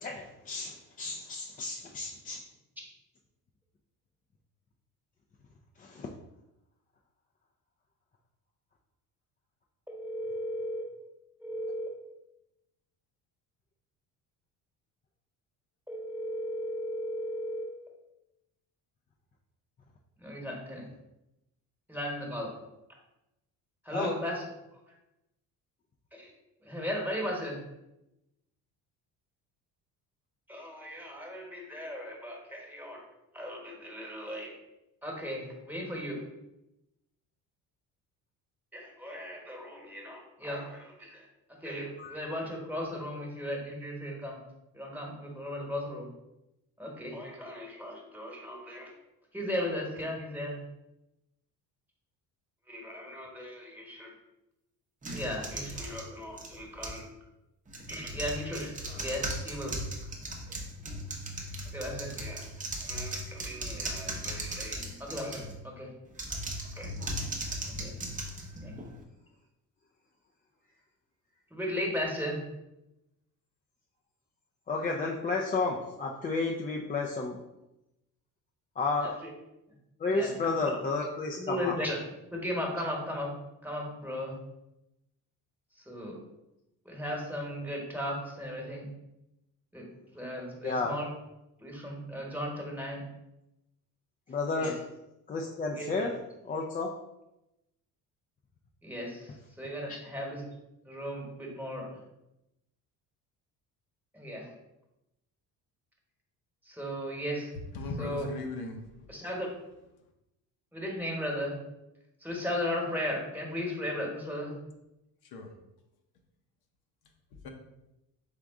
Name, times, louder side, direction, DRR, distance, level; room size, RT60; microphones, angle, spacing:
voice 1, 0.0-2.4 5.8-6.1 23.9-24.1 42.0-42.1 74.7-77.4 78.8-79.2 80.0-81.8 90.6-91.0 94.3-94.8 95.3-96.2 96.5-97.0, left 3 dB, 25° left, -1 dB, 0.3 m, -32 dB
voice 2, 9.9-10.8 11.4-11.9 15.9-17.9 20.2-20.8 21.9-22.6 23.8-24.5 26.1-26.3 26.6-27.6 30.5-33.0 33.3-34.5 35.0-36.2 38.7-41.3 41.6-44.4 44.7-46.1 46.8-48.9 49.3-50.6 52.7-54.1 55.1-57.1 57.9-59.8 61.6-62.5 62.8-65.9 66.7-66.9 67.8-68.0 68.6-68.8 71.5-72.4 79.0-79.3 80.1-80.7 81.3-82.0 82.3-83.3 83.6-84.4 85.7-86.2 86.8-88.9 89.7-89.9 90.1-91.1 91.6-93.0 94.6-94.7 95.7-96.1 98.8-100.4 100.8-102.0 104.1-104.5 106.6-107.5 108.0-108.3 109.1-109.5 110.7-111.6 112.2-114.5, equal, 5° right, -1 dB, 1.2 m, -36 dB
dh keyboard collection, 55.0-57.1 57.7-65.6 66.1-69.0, right 1 dB, 20° right, 0.7 m, -38 dB
voice 3, 107.5-108.9 115.2-115.5 117.4-117.5, left 3 dB, 75° left, 3 dB, 0.8 m, -38 dB
3.7 x 3.5 x 3.6 m, 0.91 s
cardioid pair, 95°, 38 cm